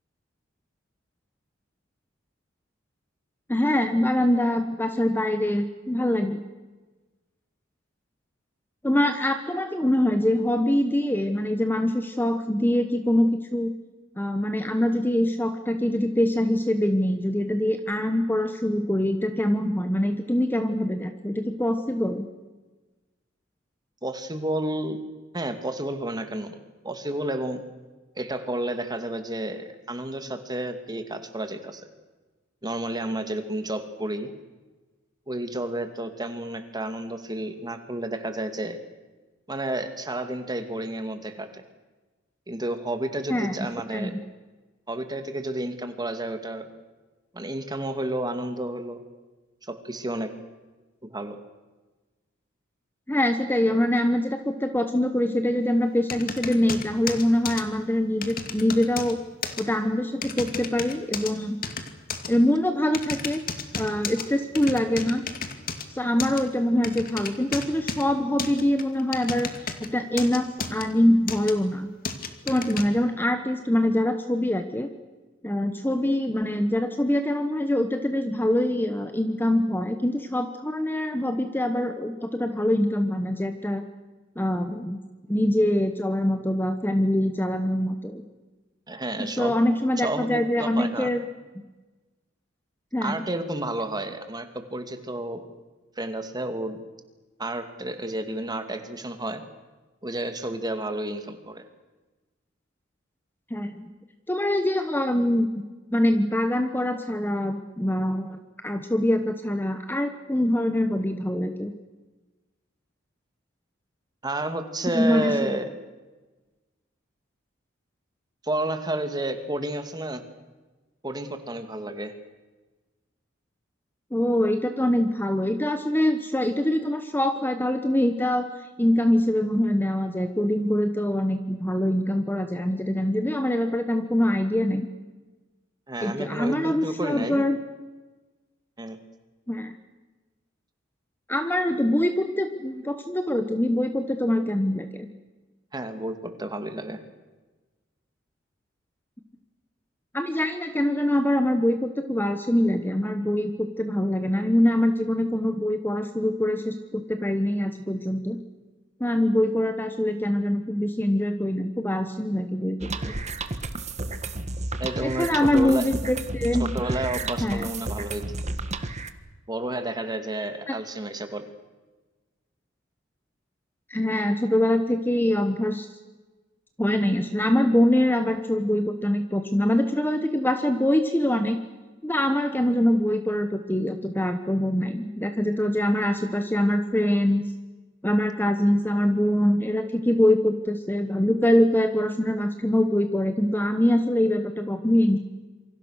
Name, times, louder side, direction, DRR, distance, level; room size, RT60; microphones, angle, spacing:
voice 1, 3.5-6.4 8.8-13.7 14.1-22.3 43.3-43.6 43.9-44.1 53.1-59.2 59.6-61.6 62.3-63.4 63.7-65.3 65.9-71.9 72.4-74.9 75.4-83.8 84.4-85.0 85.3-88.2 89.2-91.3 92.9-93.3 103.5-103.9 104.3-105.6 105.9-108.4 108.6-111.7 114.9-115.5 124.1-128.5 128.8-134.9 136.0-137.6 139.5-139.8 141.3-145.1 150.1-158.4 159.0-163.1 165.0-166.7 167.4-167.7 170.7-170.8 173.9-175.9 176.8-181.6 182.0-187.4 188.0-195.2, left 1 dB, 10° left, 8 dB, 1.3 m, -24 dB
voice 2, 24.0-25.0 25.3-26.6 26.8-27.6 28.2-31.9 32.6-34.3 35.3-38.8 39.5-41.6 42.5-44.1 44.9-46.7 47.3-49.0 49.7-50.3 51.0-51.4 88.9-89.6 90.0-91.1 93.0-95.4 96.0-96.8 97.4-99.4 100.0-101.6 114.2-115.7 118.4-120.2 121.0-122.1 135.9-137.4 138.8-139.0 145.7-147.0 164.8-165.8 166.6-168.4 169.5-171.5, right 1 dB, 20° right, 8 dB, 2.4 m, -31 dB
sound 1, 56.1-57.6 58.2-59.1 59.4-59.6 60.2-61.3 61.6-62.3 62.9-64.2 64.6-65.8 66.2-66.4 66.8-68.0 68.4-69.9 70.2-70.8 71.3-71.5 72.1-72.8, left 5 dB, 45° left, 2.4 m, -32 dB
sound 2, 162.8-169.1, right 2 dB, 35° right, 1.5 m, -32 dB
27.5 x 24.5 x 6.6 m, 1.2 s
head